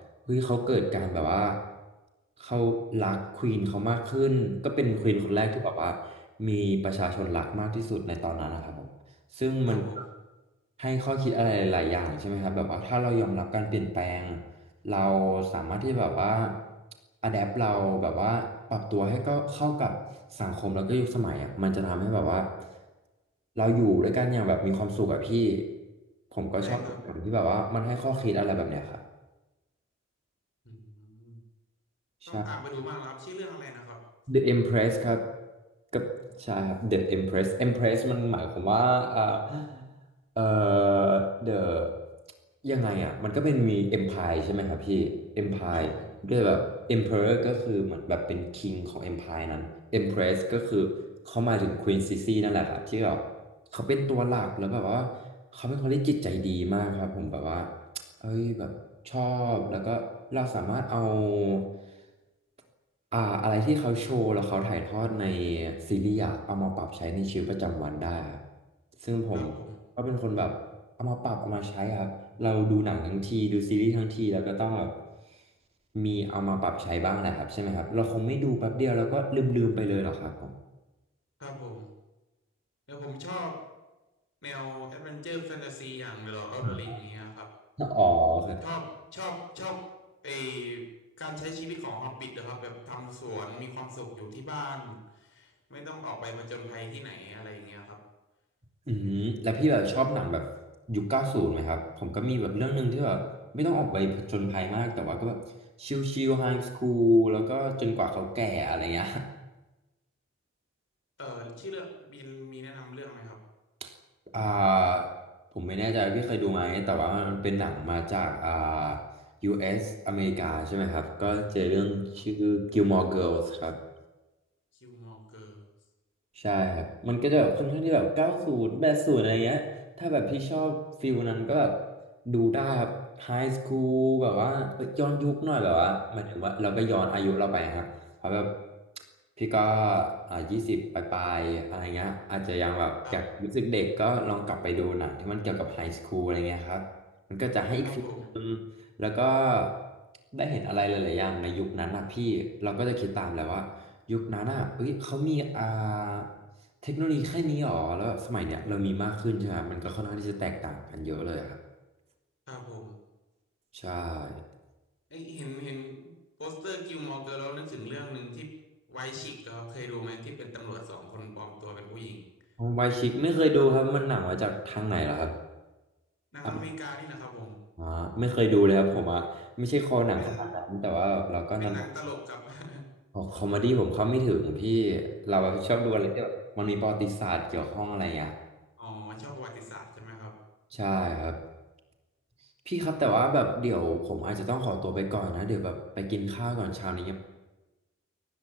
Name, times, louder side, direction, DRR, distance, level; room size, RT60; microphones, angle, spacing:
voice 1, 0.3-1.6 2.4-6.0 6.4-8.9 9.4-9.8 10.8-14.4 14.8-16.6 17.2-20.0 20.3-22.5 23.6-25.6 26.3-29.0 32.2-32.4 34.3-35.2 35.9-36.1 36.4-39.8 40.4-41.9 42.6-45.9 46.2-51.0 51.2-53.2 53.7-55.1 55.5-57.7 58.2-58.7 59.0-60.0 60.3-61.7 63.1-68.4 69.0-69.5 70.0-70.6 71.0-74.9 75.9-80.5 86.6-87.0 87.8-88.6 98.9-100.5 100.9-103.2 103.5-105.4 105.8-109.3 113.8-113.9 114.3-115.1 115.5-119.0 119.4-123.8 126.4-129.7 130.0-131.8 132.2-137.9 138.2-138.5 139.4-146.9 147.3-148.0 148.3-148.6 149.0-149.7 150.3-153.7 154.1-156.3 156.8-161.5 163.8-164.4 172.6-175.3 176.4-176.6 177.8-181.8 183.1-186.3 186.6-188.3 190.7-191.4 192.7-197.1, right 1 dB, 30° right, 4 dB, 3.2 m, -28 dB
voice 2, 9.7-10.1 26.6-27.0 30.7-31.4 32.3-34.0 45.7-46.1 69.3-69.8 81.4-81.9 82.9-83.6 84.4-87.5 88.6-89.8 90.2-90.8 91.2-98.0 111.2-113.4 124.8-125.7 143.0-143.2 147.8-148.3 162.5-163.0 165.1-166.0 166.4-168.5 168.9-172.2 176.3-177.6 180.2-180.5 181.6-182.9 188.8-190.3, left 2 dB, 60° left, 4 dB, 7.4 m, -40 dB
24.0 x 18.0 x 9.9 m, 1.0 s
head